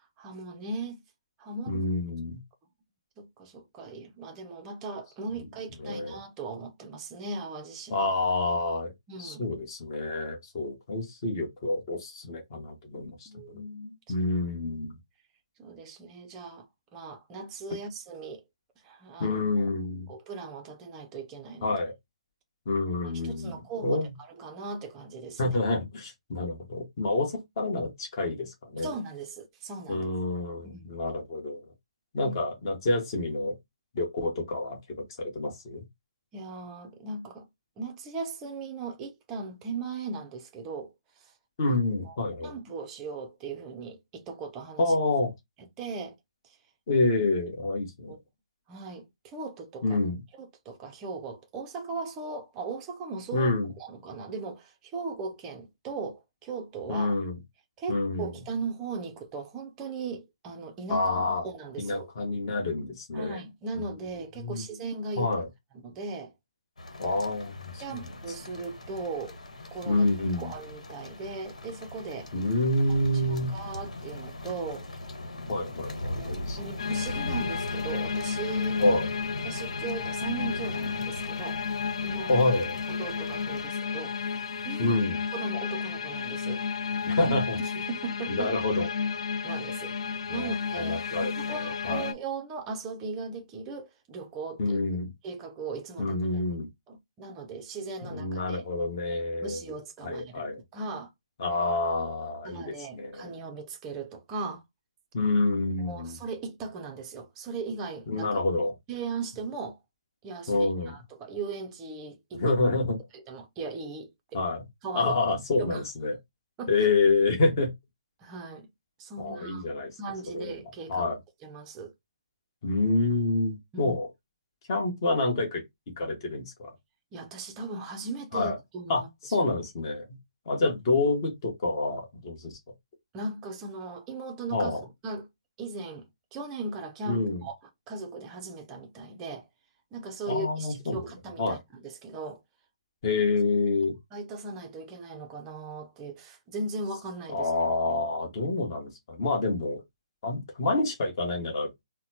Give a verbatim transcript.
葉もね、葉も、うーん。そっかそっか、いい。ま、でもまた、もういっかい行きたいなとは思ってますね、淡路島。ああ、うん。そうですね。そう、海水浴はおすすめかなと思いましたけど。うーん、うーん。そうですね。じゃあ、まあ、夏休み、うーあの、ん。こうプランを立てないといけないので、はい。うま、一つのーん。候補でお はあるかなって感じですね。なるほど。まあ、大阪からなら近いですかね。そうなんです。そううなんです。ーん、うん。なるほど。なんか、夏休みの旅行とかは計画されてます？いやー、なんか、夏休みの一旦手前なんですけど、うん、はいはい。キャンプをしようっていうふうにいとことあ話しあ、てて、ええ、あ、いいですね。はい、京都とか、うん、京都とか兵庫、大阪はそう、あ、大阪もそううん、なのかな。でも、兵庫県と京都うはん、う結構ん。北の方に行くと本当にあの田舎のああ、方なんですよ。田舎になるんですね。はい。なうので、結構ん、自然が豊かはい。なので、ああ、キャンそうなんですね。プするところうが結構あん、るみたいで、で、そこでうキャンプしようん、かっていうのと、はいはいはい、いいですね。本当に不思議なんですけど、私の、は私兄弟、さんにん兄弟なんですけど、い。妹、はい。弟がいるんですけど、みんなうん。子供男の子なんですよ。なるほど。なんです。なのなかなで、かいいですね。男の子は用の遊びができる旅行い。うっていうん、計画をいつもう立てるんですん。よ。なので、自然の中でなるほどね。虫を捕はいはい。まえるとか、ああ、いい川ですね。でカニを見つけるとか、うーもうそん。れ一択なんですよ。それ以外、なんなかるほど。提案しても、いや、うそれいいん。なとか、遊園地行くとか言っても、いや、いいって、はい。川でああ、そうとか、なんですね。ええ。はい。そんなああ、いいじゃないですか、感じそれで計画は。はしてます。い。うーん。うん。もう、キャンプは何回か行かれてるんですか？いや、私多分初めてだはい。と思うんあ、そうですよ。なんですね。あ、じゃあ、道具とかはどうですか？なんかその妹の家族ああ、が以前、去年からキャンプをうん。家族で始めたみたいで、なんかそういうああ、一式を買ったそうなんですね。はみたいなんですけど、い。へえ。買い足さないといけないのかなっていう、全然わかんないですけど。ああ、どうなんですかね。まあでも、あ、たまにしか行かないなら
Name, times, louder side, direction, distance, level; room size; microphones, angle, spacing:
voice 1, 0.2-1.0 1.4-1.8 3.2-8.1 9.1-9.5 13.3-14.0 15.6-16.7 16.9-18.4 18.8-19.4 20.1-21.7 23.0-24.0 24.4-25.6 28.8-30.1 30.6-31.0 32.2-32.3 36.3-37.5 37.8-40.9 41.7-41.8 42.0-42.1 42.4-45.0 45.8-46.1 48.1-48.2 48.7-50.0 50.4-53.5 53.8-57.1 57.8-62.1 63.1-65.3 65.8-66.3 67.8-69.4 69.7-70.0 70.4-72.3 73.3-74.9 76.1-79.0 79.4-81.6 82.0-82.5 82.9-84.1 84.6-85.0 85.3-86.6 87.3-88.5 89.4-90.0 90.3-94.8 95.2-96.4 96.9-98.6 99.4-101.1 102.4-104.6 105.8-108.4 108.9-109.8 110.2-112.4 113.1-114.4 114.8-115.2 115.6-115.9 116.6-116.7 118.2-118.7 119.0-119.6 120.0-121.0 121.4-121.9 123.7-124.0 127.1-129.5 133.1-134.8 135.0-135.3 135.6-137.5 137.9-139.5 139.9-141.6 141.8-142.4 144.1-147.5, right 3 dB, 15° right, 0.5 m, -38 dB
voice 2, 1.7-2.4 5.8-6.2 7.9-8.9 9.2-13.3 14.1-15.0 19.2-20.1 21.6-21.9 22.6-24.1 25.4-28.9 29.9-31.7 32.1-33.5 33.9-35.8 41.6-42.6 44.8-45.3 46.9-48.2 49.8-50.2 53.3-53.7 56.9-57.4 57.9-58.3 60.9-61.4 61.8-63.4 64.4-64.6 65.2-65.5 67.0-68.0 69.8-70.5 72.3-73.5 75.5-76.6 77.2-77.4 78.8-79.1 82.3-82.8 84.8-85.2 87.1-87.6 88.3-88.9 90.3-91.6 91.8-92.1 94.6-95.1 96.0-96.7 98.0-99.6 100.0-100.6 101.4-103.3 105.1-106.1 108.1-108.7 110.5-110.9 112.3-113.0 114.3-114.6 114.9-116.2 116.7-117.7 119.2-119.9 120.3-120.6 120.9-121.2 122.6-124.1 124.7-125.6 126.0-126.7 128.3-128.6 128.9-129.0 129.3-130.0 130.5-132.6 134.5-134.8 137.1-137.4 140.3-141.0 141.4-141.6 143.0-144.0 147.3-149.8 150.2-151.7, left 2 dB, 35° left, 1.2 m, -28 dB
Thunder Rain Firetrucks, 66.8-83.7, left 2 dB, 90° left, 1.1 m, -39 dB
sound 1, 76.8-92.1, left 6 dB, 55° left, 0.5 m, -32 dB
4.0 x 2.1 x 2.7 m
hypercardioid pair, 165°, 4 cm